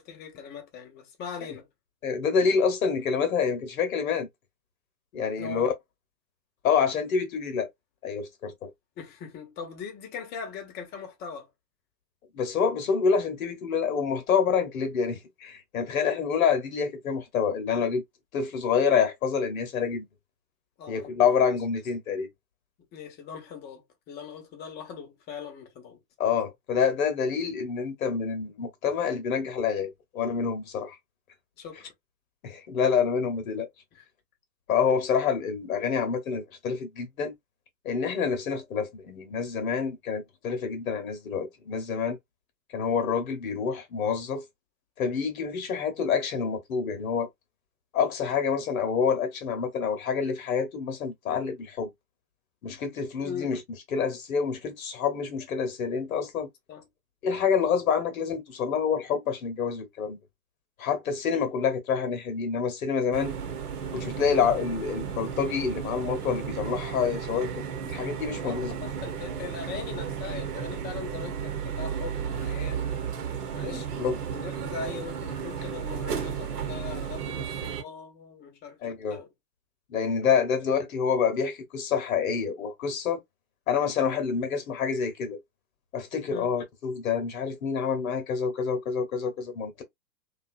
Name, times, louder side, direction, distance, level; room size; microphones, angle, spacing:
voice 1, 0.0-1.7 5.4-5.7 9.0-11.5 20.8-21.1 22.9-26.0 31.6-31.9 53.2-53.5 56.7-56.8 68.4-73.1 73.5-73.9 74.3-79.3 80.3-80.4 86.3-86.5, left 6 dB, 20° left, 0.8 m, -40 dB
voice 2, 2.0-4.3 5.1-5.7 6.6-7.7 8.0-8.7 12.3-18.0 18.3-20.1 20.9-22.3 26.2-31.0 32.4-33.7 34.7-37.3 37.8-42.2 42.7-44.4 45.0-47.3 47.9-51.9 52.6-53.6 53.9-56.5 57.2-60.2 60.8-63.3 63.9-67.5 67.9-68.8 73.7-74.2 78.8-79.2 79.9-83.2 83.7-85.4 85.9-89.8, left 6 dB, 55° left, 1.0 m, -27 dB
sound 1, 63.1-77.8, right 7 dB, 65° right, 1.0 m, -34 dB
2.7 x 2.4 x 2.5 m
figure-of-eight pair, 110°, 49 cm